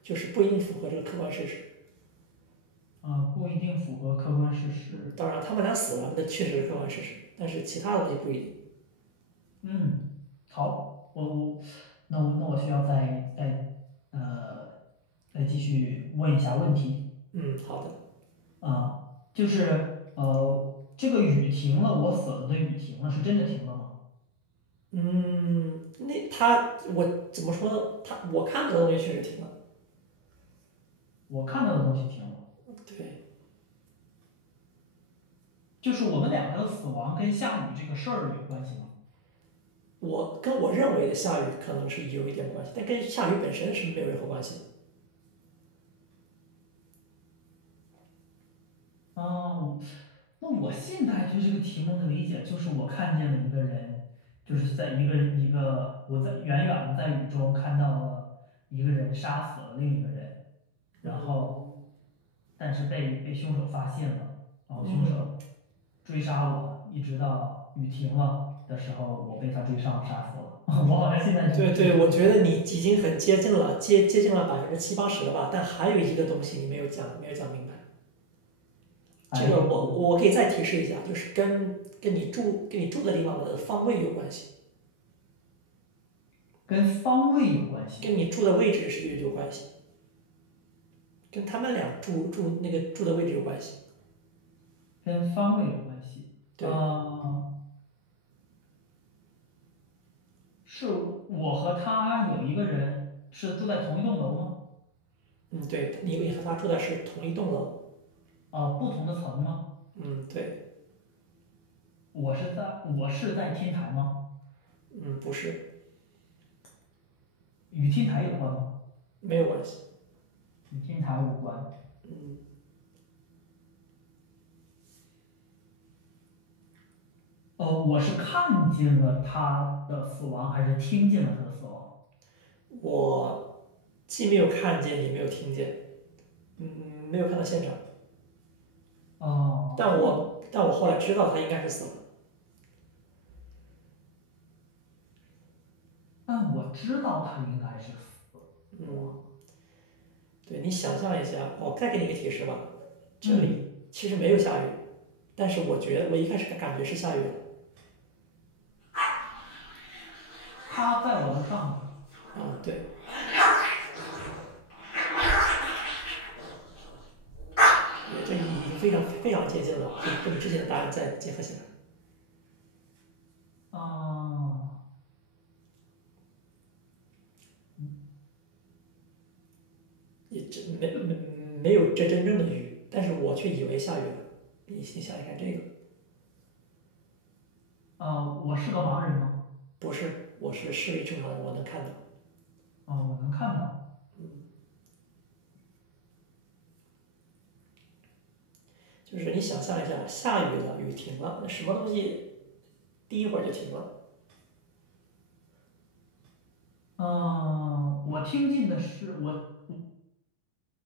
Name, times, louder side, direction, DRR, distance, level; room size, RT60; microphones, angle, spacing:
voice 1, 0.1-1.6 4.9-8.5 17.3-18.0 24.9-29.5 32.7-33.2 40.0-44.7 54.5-54.7 61.0-61.8 64.8-65.2 71.6-77.8 79.3-84.5 88.0-89.7 91.3-93.7 96.6-96.8 105.5-107.8 110.0-110.6 114.9-115.7 119.2-119.8 122.0-122.4 132.7-133.4 134.1-135.8 136.6-137.8 139.8-140.2 140.5-142.0 148.7-149.2 150.5-152.8 153.2-153.5 153.9-154.8 155.4-157.4 162.3-162.9 168.1-171.7 180.3-184.2 184.7-185.7 189.8-192.0 194.2-194.5 199.1-202.3 203.1-203.9, right 4 dB, 70° right, 1 dB, 2.2 m, -28 dB
voice 2, 3.0-5.1 9.6-10.0 10.5-10.8 11.1-13.7 14.1-14.7 15.3-17.0 18.6-18.9 19.3-20.7 21.0-23.9 31.3-32.4 35.8-38.9 49.2-50.0 50.4-54.0 54.5-58.3 58.7-60.4 61.0-61.6 62.6-64.3 64.7-65.3 66.1-72.1 79.3-79.9 86.7-88.1 95.1-96.3 96.6-97.5 100.7-103.0 103.3-104.5 108.5-109.6 112.1-114.2 117.7-118.7 120.7-121.7 127.6-131.9 139.2-140.2 146.3-148.0 148.3-148.4 148.9-149.2 153.2-153.6 160.7-161.8 173.7-174.8 177.8-178.0 180.9-181.0 188.0-189.3 192.9-193.8 207.0-209.7, left 2 dB, 65° left, -2 dB, 1.6 m, -28 dB
sound 1, 158.9-161.6 162.1-167.0 167.3-170.6, equal, 20° left, 1.3 m, -29 dB
6.6 x 5.3 x 3.9 m, 0.83 s
omnidirectional pair, 4.0 m